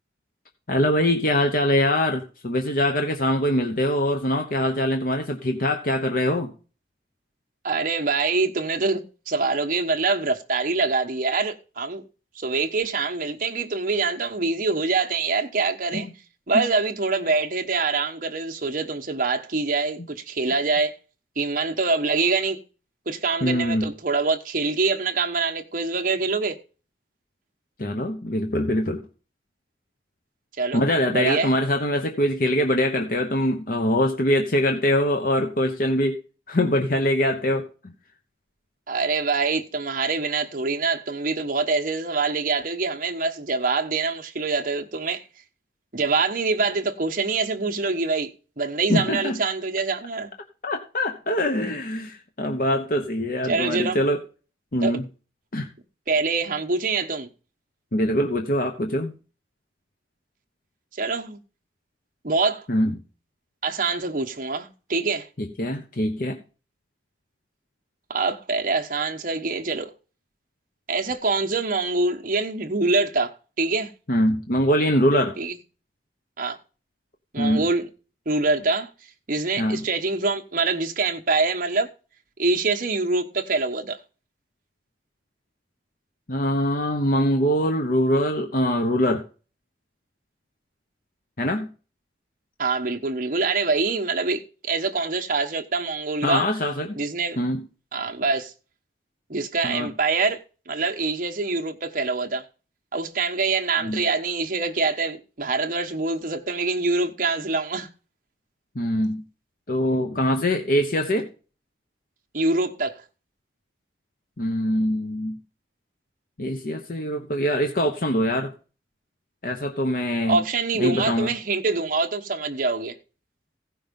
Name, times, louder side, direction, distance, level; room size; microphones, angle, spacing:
voice 1, 0.7-6.5 15.9-16.1 16.5-16.6 20.0-20.1 23.4-23.9 27.8-29.0 30.7-36.2 36.5-37.9 48.9-49.4 50.6-54.2 54.7-55.0 55.5-55.7 57.9-59.1 62.7-63.0 65.4-66.4 74.1-75.4 77.4-77.7 79.6-79.9 86.3-89.2 91.4-91.7 96.2-97.0 97.4-97.6 99.6-99.9 103.8-104.0 108.7-109.2 109.7-111.3 114.4-115.4 116.4-118.5 119.4-120.4 120.7-121.3, left 1 dB, 50° left, 1.0 m, -23 dB
voice 2, 7.6-9.0 9.3-12.0 12.3-16.1 16.5-20.9 21.4-22.6 23.1-26.6 30.6-30.8 31.1-31.5 38.9-45.2 45.9-48.3 48.6-50.3 53.5-54.0 54.8-54.9 56.1-57.3 61.0-61.4 62.2-62.6 63.6-65.3 68.1-69.9 70.9-73.9 75.4-75.5 76.4-76.6 77.3-77.9 78.2-78.9 79.3-81.9 82.4-84.0 92.6-96.4 97.0-97.4 97.9-98.5 99.3-100.4 100.7-102.4 102.9-107.9 112.3-112.9 120.3-122.9, right 3 dB, 50° right, 1.2 m, -25 dB
15.5 x 5.7 x 5.3 m
head